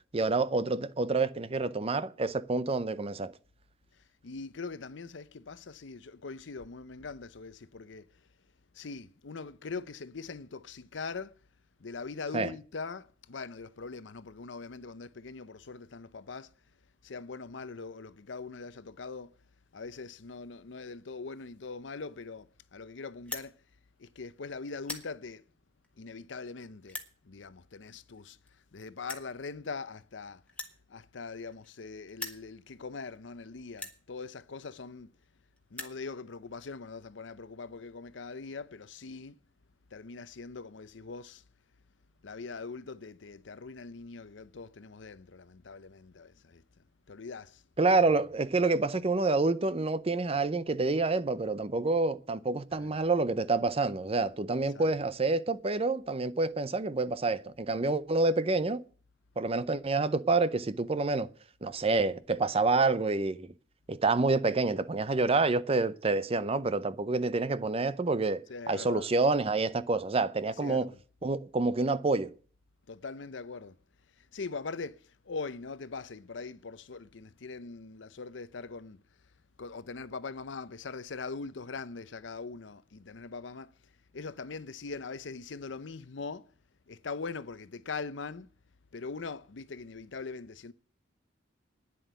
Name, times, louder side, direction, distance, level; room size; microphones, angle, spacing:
voice 1, 0.1-3.3 12.3-12.5 47.8-58.8 59.4-61.3 61.6-63.5 63.9-70.9 71.2-72.3, right 3 dB, 30° right, 0.6 m, -28 dB
voice 2, 4.2-8.1 8.7-11.3 11.8-16.5 17.0-19.4 19.7-23.6 24.0-25.4 26.0-30.4 30.9-35.1 35.7-39.4 39.9-41.4 42.2-46.6 47.1-47.6 52.7-53.0 54.7-54.9 68.5-69.1 70.6-71.0 72.9-73.8 74.2-79.0 79.6-86.5 86.9-88.5 88.9-90.7, left 4 dB, 70° left, 0.7 m, -42 dB
sound 1, 23.2-23.5 24.2-24.4 24.7-25.1 25.8-25.9 26.8-27.1 28.2-28.3 28.5-28.6 29.1-29.3 30.5-31.8 32.1-32.4 33.1-33.2 33.7-34.0 34.9-35.0 35.2-35.3 35.6-36.0, left 3 dB, 5° left, 1.6 m, -41 dB
10.0 x 7.6 x 9.3 m
head